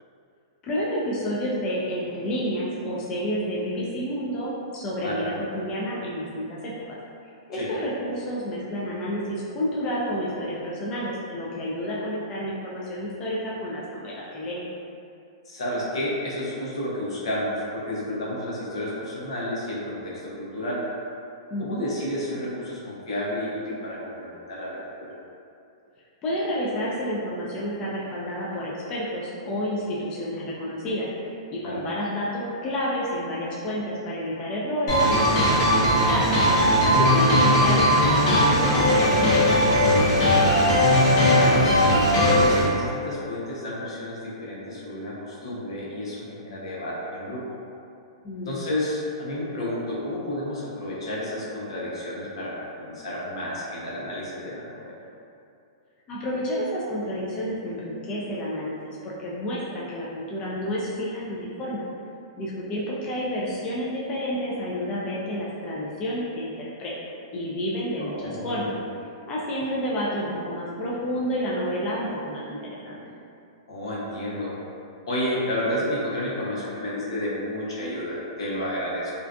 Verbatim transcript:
Prueben episodios de Entre líneas o series de B B C Mundo sobre Vale, vida cotidiana en distintas épocas. sí. Estos recursos mezclan análisis cultural con historias personales, lo que ayuda a conectar la información histórica con las novelas que leen. ¿Sabes qué? Eso es justo lo que buscamos, porque disfrutamos las historias personales y el contexto cultural. ¿Cómo Ujú. decides si un recurso es confiable y útil para complementar la lectura? Puedes revisar si la información está respaldada por expertos o instituciones reconocidas y Claro. comparas datos claves en varias fuentes para evitar errores y así identificar si la información es confiable. A veces distintas fuentes dan versiones diferentes sobre una costumbre y eso genera debate en el grupo. Mm. Entonces, a mí me pregunto, ¿cómo podemos aprovechar esas contradicciones para profundizar aún más en el análisis de una novela? Aprovechar esas contradicciones enriquece el análisis porque muestra que la cultura no es fija ni uniforme. Discutir por qué hay versiones diferentes ayuda a ver que las tradiciones se interpretan y viven de muchas formas, Oh. haciendo el debate un poco más profundo y la novela un poco más interesante. Oh, entiendo. Oye, la verdad es que encontrar la información que me diste de mucha ayuda. Te lo agradezco.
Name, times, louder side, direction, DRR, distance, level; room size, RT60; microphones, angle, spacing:
voice 1, 0.6-7.0 7.5-14.6 21.5-21.8 26.2-36.3 36.8-40.4 48.2-48.6 56.1-58.7 59.0-61.8 62.4-66.9 67.3-68.1 68.4-68.7 69.3-73.0, equal, 30° left, -6 dB, 0.4 m, -30 dB
voice 2, 15.4-20.8 21.6-25.2 31.6-31.8 36.7-37.1 41.3-47.6 48.4-55.1 68.0-68.8 73.7-74.6 75.1-79.1, left 1 dB, 80° left, -6 dB, 0.7 m, -31 dB
sound 1, 34.9-42.6, equal, 45° left, 0.9 m, -19 dB
2.4 x 2.4 x 2.2 m, 2.5 s
hypercardioid pair, 130°, 3 cm